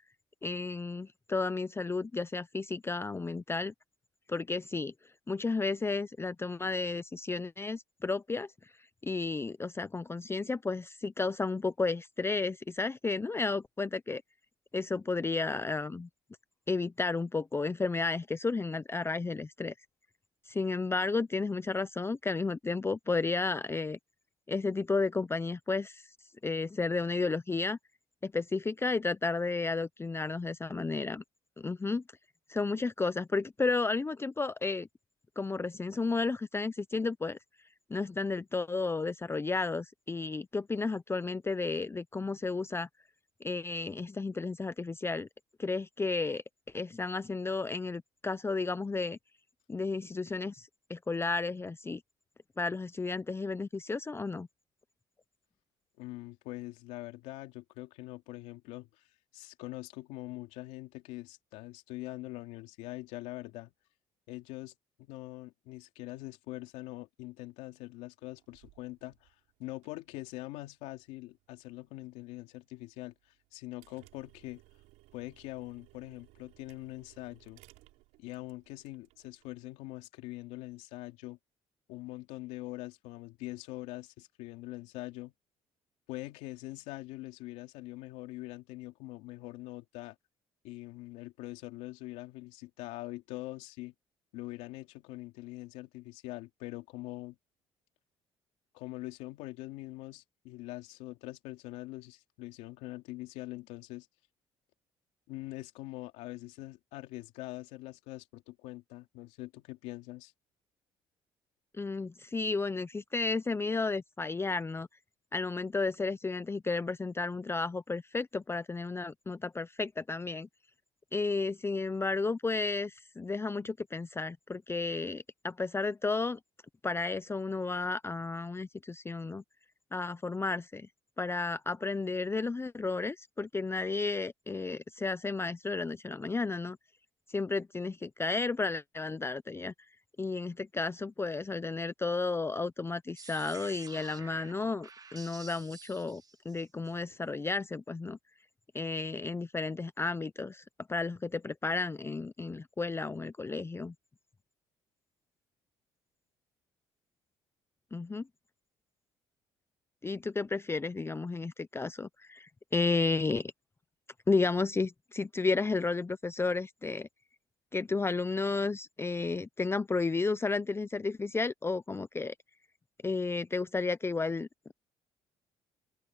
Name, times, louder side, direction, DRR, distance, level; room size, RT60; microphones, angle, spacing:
voice 1, 0.4-3.7 4.3-4.9 5.3-8.5 9.0-14.2 14.7-16.1 16.7-19.7 20.5-24.0 24.5-26.1 26.4-27.8 28.2-31.2 31.6-32.0 32.5-34.9 35.4-37.4 37.9-42.9 43.4-45.3 45.6-46.4 46.7-49.2 49.7-52.0 52.6-54.5 111.7-114.9 115.3-120.5 121.1-126.4 126.8-129.4 129.9-130.9 131.2-136.8 137.3-139.7 140.2-148.2 148.7-150.6 150.9-153.9 157.9-158.3 160.0-163.5 164.3-167.1 167.7-172.3 173.0-174.5, left 3 dB, 20° left, 0.7 m, -32 dB
voice 2, 56.0-59.0 59.3-63.7 64.3-69.3 69.6-73.1 73.5-74.6 75.1-77.6 78.2-81.4 81.9-85.3 86.1-90.1 90.6-93.9 94.3-97.4 98.7-104.1 105.3-110.3, left 18 dB, 90° left, 2.9 m, -43 dB
sound 1, 68.3-79.5, right 20 dB, 90° right, 5.9 m, -63 dB
sound 2, 143.2-146.9, right 5 dB, 35° right, 1.4 m, -50 dB
open air
supercardioid pair, 75°, 12 cm